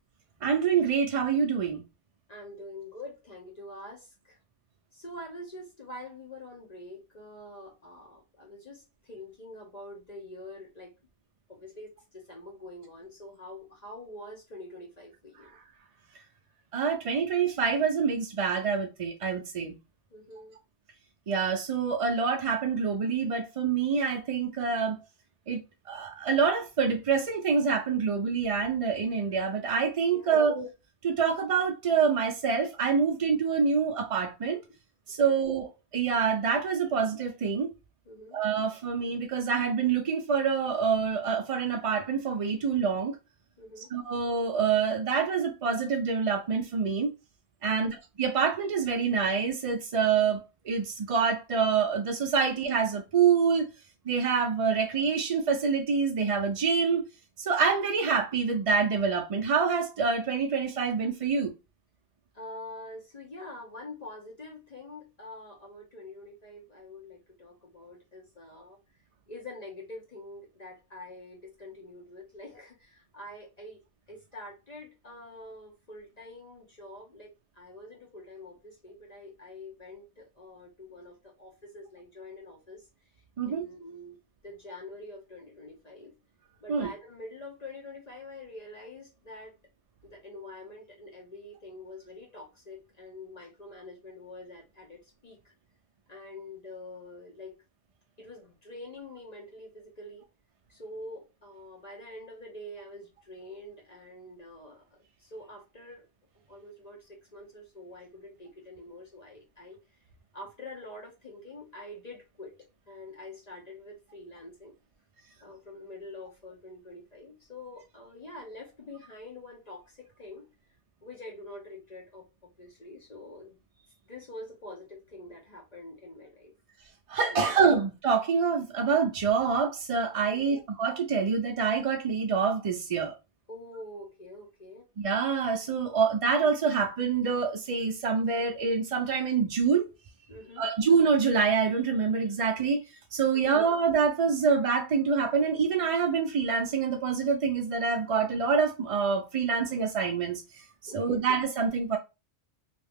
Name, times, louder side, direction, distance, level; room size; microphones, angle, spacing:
voice 1, 0.4-1.8 16.7-19.8 21.3-25.0 25.5-25.6 25.9-30.7 31.0-34.6 35.1-37.7 38.3-43.2 43.9-47.1 47.6-53.7 54.1-57.1 57.4-61.5 83.4-83.6 86.7-86.9 127.1-133.1 135.0-139.8 140.6-142.8 143.1-150.4 150.9-152.0, right 5 dB, 60° right, 0.3 m, -26 dB
voice 2, 2.3-4.4 4.9-10.9 11.5-15.5 20.1-20.6 30.1-30.5 35.3-35.4 36.9-37.0 38.1-38.4 43.6-43.9 47.6-47.9 62.3-68.8 69.3-73.8 74.1-82.8 83.4-84.2 84.4-86.1 86.6-89.5 90.0-95.4 96.1-97.5 98.2-100.2 100.7-104.8 105.2-106.1 106.5-109.8 110.3-112.5 112.9-114.7 115.4-120.5 121.0-123.6 124.1-126.5 127.3-127.6 130.3-130.6 133.5-134.8 140.3-140.6 143.3-143.6 150.9-151.2, left 2 dB, 40° left, 0.8 m, -46 dB
2.7 x 2.4 x 3.4 m
omnidirectional pair, 1.1 m